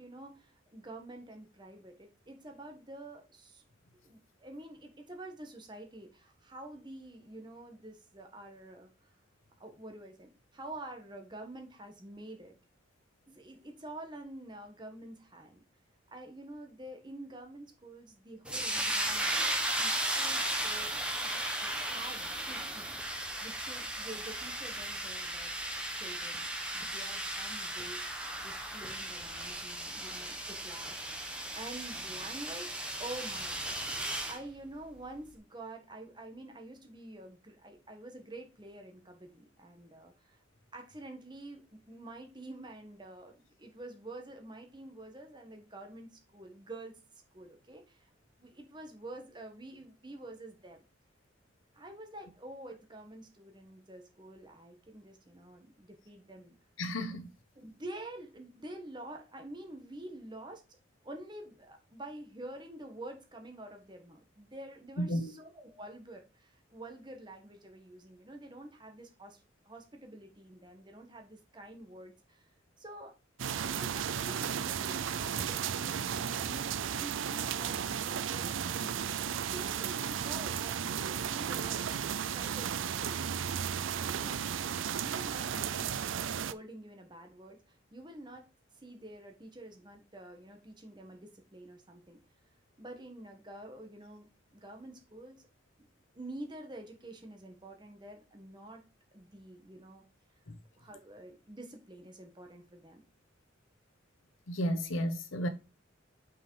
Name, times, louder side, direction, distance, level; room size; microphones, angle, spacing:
voice 1, 0.0-3.6 4.0-9.1 9.6-12.5 13.3-15.6 16.1-19.4 19.8-23.0 23.4-25.5 25.9-26.5 26.7-40.4 40.7-48.1 48.4-50.8 51.7-56.5 57.5-60.7 61.0-72.5 72.8-73.1 73.4-78.9 79.4-81.9 82.3-83.2 84.0-88.5 88.7-92.2 92.8-95.4 96.1-98.8 99.1-100.0 100.8-103.0, right 1 dB, 25° right, 1.4 m, -48 dB
sound 1, 18.5-34.4, right 1 dB, 5° right, 1.2 m, -35 dB
voice 2, 56.8-57.3 65.0-65.3 100.5-100.6 104.5-105.5, equal, 85° left, 1.1 m, -32 dB
sound 2, 73.4-86.5, right 8 dB, 75° right, 0.5 m, -34 dB
5.9 x 4.9 x 4.7 m
head